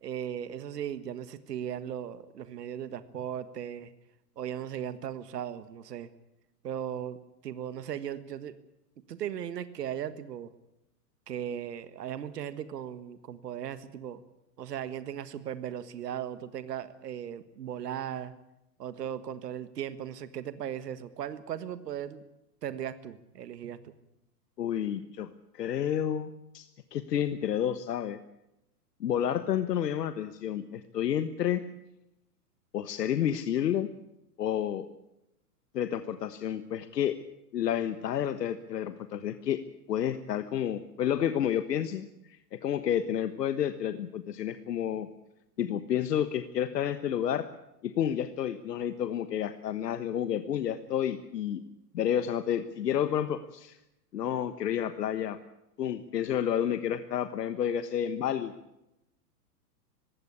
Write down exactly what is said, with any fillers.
Eh, eso sí, ya no existían lo- los medios de transporte o ya no serían tan usados, no sé. Pero, tipo, no sé, yo, yo te- ¿tú te imaginas que haya, tipo, que haya mucha gente con, con poderes así, tipo, o sea, alguien tenga super velocidad, otro tenga eh, volar, otro control el tiempo, no sé, ¿qué te parece eso? ¿Cuál, cuál superpoder tendrías tú, elegirías tú? Uy, yo creo, es que estoy entre dos, ¿sabes? Volar tanto no me llama la atención. Estoy entre o ser invisible o teletransportación. Pues es que la ventaja de la tele- teletransportación es que puede estar como, pues lo que como yo pienso, es como que tener el poder de teletransportación es como, tipo, pienso que quiero estar en este lugar y pum, ya estoy. No necesito como que gastar nada, sino como que pum, ya estoy y veré, o sea, no te, si quiero, por ejemplo, no, quiero ir a la playa, pum, pienso en el lugar donde quiero estar, por ejemplo, yo qué sé, en Bali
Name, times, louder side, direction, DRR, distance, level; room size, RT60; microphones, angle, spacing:
voice 1, 0.0-3.9 4.4-6.1 6.6-7.2 7.4-8.5 9.1-10.5 11.3-14.2 14.6-18.3 18.8-22.2 22.6-23.8, right 9 dB, 80° right, 12 dB, 1.6 m, -37 dB
voice 2, 24.6-26.7 26.9-28.2 29.0-31.6 32.7-33.9 34.4-34.9 35.7-37.2 37.5-39.6 39.9-45.1 45.6-47.5 47.8-51.6 51.9-53.8 54.1-55.4 55.8-58.5, left 10 dB, 85° left, 11 dB, 1.4 m, -30 dB
21.0 x 16.5 x 8.3 m, 0.89 s
hypercardioid pair, 160°, 47 cm